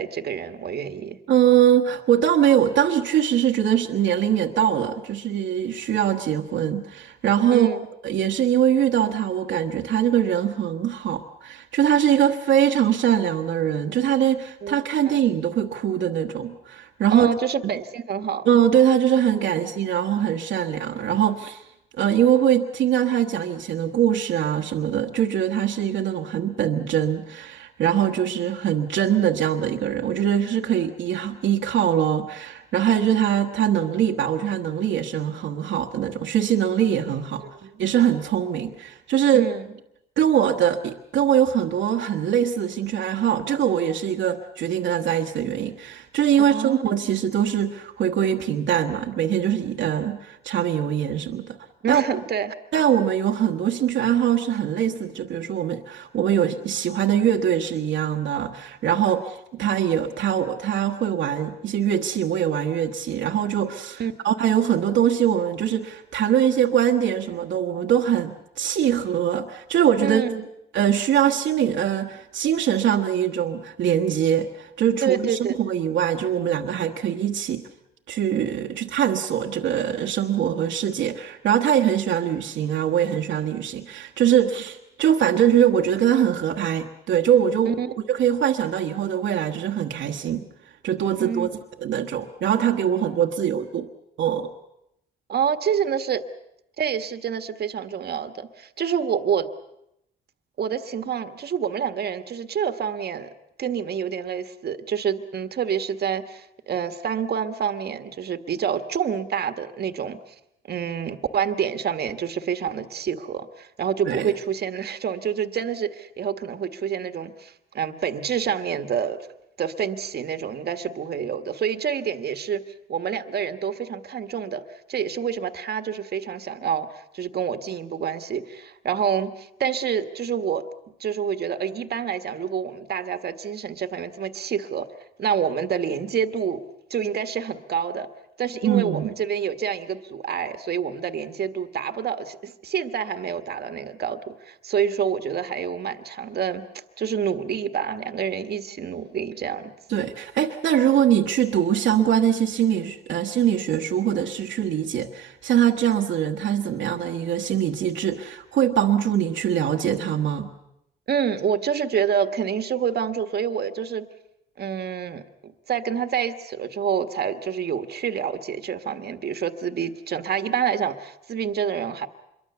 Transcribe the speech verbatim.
这个人，我愿意。嗯，我倒没有，当时确实是觉得是年龄也到了，就是需要结婚，然后嗯也是因为遇到他，我感觉他这个人很好，就他是一个非常善良的人，就他连他看电影都会哭的那种，然后嗯，就是本性很好。嗯，对他就是很感性，然后很善良，然后，嗯，因为会听到他讲以前的故事啊什么的，就觉得他是一个那种很本真，然后就是很真的这样的一个人，我觉得是可以依依靠咯。然后还有就是他他能力吧，我觉得他能力也是很好的那种，学习能力也很好，也是很聪明，就是嗯跟我的跟我有很多很类似的兴趣爱好，这个我也是一个决定跟他在一起的原因。就是因为生活啊，其实都是回归于平淡嘛，每天就是以呃柴米油盐什么的。但对，但我们有很多兴趣爱好是很类似的，就比如说我们我们有喜欢的乐队是一样的，然后他也他他会玩一些乐器，我也玩乐器，然后就嗯然后还有很多东西，我们就是谈论一些观点什么的，我们都很契合，就是我觉得嗯，呃需要心理呃精神上的一种连接。就是除了生对对对。活以外，就是我们两个还可以一起去去探索这个生活和世界。然后他也很喜欢旅行啊，我也很喜欢旅行，就是就反正就是我觉得跟他很合拍，对，就我就我就可以幻想到以后的未来就是很开心，就多姿多彩嗯。的那种。然后他给我很多自由度，嗯哦，这真的是，这也是真的是非常重要的。就是我我我的情况，就是我们两个人就是这方面跟你们有点类似，就是嗯，特别是在呃三观方面，就是比较重大的那种嗯观点上面，就是非常的契合，然后就不会对。出现那种就就真的是以后可能会出现那种嗯本质上面的。的分歧那种应该是不会有的，所以这一点也是我们两个人都非常看重的，这也是为什么他就是非常想要就是跟我进一步关系，然后但是就是我就是会觉得，呃，一般来讲，如果我们大家在精神这方面这么契合，那我们的连接度就应该是很高的。但是因为我们嗯。这边有这样一个阻碍，所以我们的连接度达不到，现在还没有达到那个高度。所以说，我觉得还有蛮长的，就是努力吧，两个人一起努力这样子。对，哎，那如果你去读相关的一些心理学呃心理学书，或者是去理解像他这样子的人，他是怎么样的一个心理机制，会帮助你去了解他吗？嗯，我就是觉得肯定是会帮助，所以我就是，嗯，在跟他在一起了之后，才就是有去了解这方面，比如说自闭症，他一般来讲，自闭症的人还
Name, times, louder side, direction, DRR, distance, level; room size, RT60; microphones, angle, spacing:
voice 1, 0.0-1.2 7.5-7.9 14.6-14.8 15.1-15.2 17.1-18.4 37.4-37.8 39.3-39.7 46.4-46.9 51.8-52.6 64.0-64.1 70.0-70.5 75.0-75.5 87.6-87.9 91.2-91.5 95.3-96.2 96.8-99.5 100.6-103.3 103.6-110.3 110.7-119.2 119.6-122.6 122.9-130.7 131.0-134.9 135.2-136.6 136.9-138.1 138.4-146.7 147.0-149.7 161.1-164.1 164.6-172.1, right 8 dB, 55° right, 9 dB, 1.5 m, -27 dB
voice 2, 1.3-7.7 8.0-17.3 18.4-21.6 22.0-37.4 37.8-39.5 40.2-51.6 51.9-52.0 52.7-70.2 70.7-77.7 78.1-87.8 88.1-90.5 90.8-91.5 91.8-93.9 94.2-94.5 114.1-114.3 138.6-139.1 149.9-160.5, right 10 dB, 70° right, 0 dB, 1.3 m, -22 dB
25.5 x 23.0 x 7.0 m, 0.81 s
cardioid pair, 90°, 20 cm